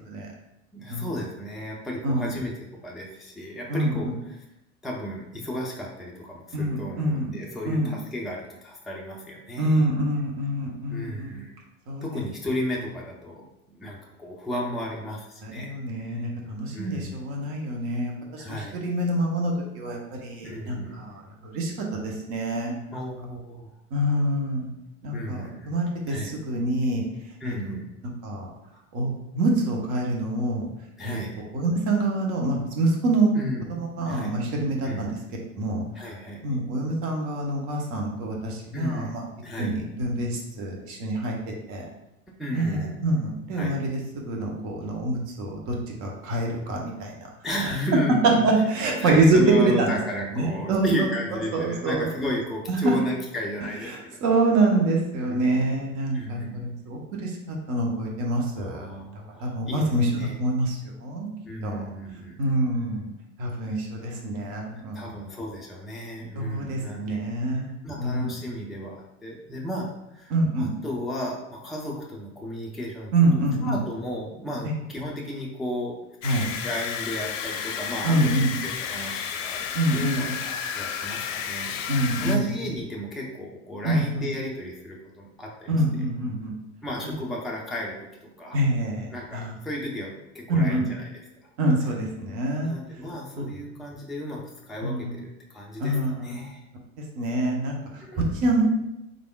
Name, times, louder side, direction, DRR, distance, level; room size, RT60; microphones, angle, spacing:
voice 1, 0.7-2.5 2.8-4.4 4.8-9.8 10.9-11.5 12.0-13.5 13.7-15.7 16.0-16.2 16.7-17.2 18.4-18.8 20.4-21.1 22.9-23.7 25.1-25.7 26.1-26.3 27.4-27.9 31.0-31.4 33.3-33.6 34.0-34.4 34.8-35.1 35.9-36.4 38.7-39.1 39.4-39.8 42.4-43.0 43.5-43.8 47.4-48.4 49.0-54.2 55.2-55.6 56.1-56.7 58.6-60.4 61.4-62.4 64.9-67.2 67.8-73.3 73.6-76.0 76.6-81.8 82.2-85.8 86.8-88.6 89.1-91.2 92.6-96.6 98.0-98.4, left 1 dB, ahead, -3 dB, 0.3 m, -34 dB
voice 2, 3.7-4.1 6.5-7.3 7.6-7.9 9.6-11.4 11.9-12.2 15.4-21.7 22.0-22.8 23.9-24.7 25.0-27.0 27.4-27.5 28.2-28.5 28.9-30.7 31.0-31.2 31.5-33.3 33.8-35.2 35.6-35.8 36.4-39.2 39.6-41.8 42.5-47.1 48.2-49.9 50.3-52.1 52.7-52.9 53.9-58.9 59.4-60.1 60.4-61.3 61.6-61.8 62.4-63.1 63.4-65.1 66.3-67.7 68.0-68.3 70.3-70.7 73.1-73.8 76.2-76.5 78.0-78.5 79.7-80.2 81.9-82.5 83.8-84.3 85.7-86.5 87.0-87.1 88.5-89.5 90.5-90.8 91.6-92.8 93.4-93.5 94.8-95.1 95.8-96.4 97.2-98.6, right 2 dB, 45° right, 0 dB, 0.9 m, -26 dB
sound 1, 76.2-82.4, left 7 dB, 65° left, 0.5 m, -32 dB
3.8 x 3.4 x 2.3 m, 0.87 s
hypercardioid pair, 85°, 40 cm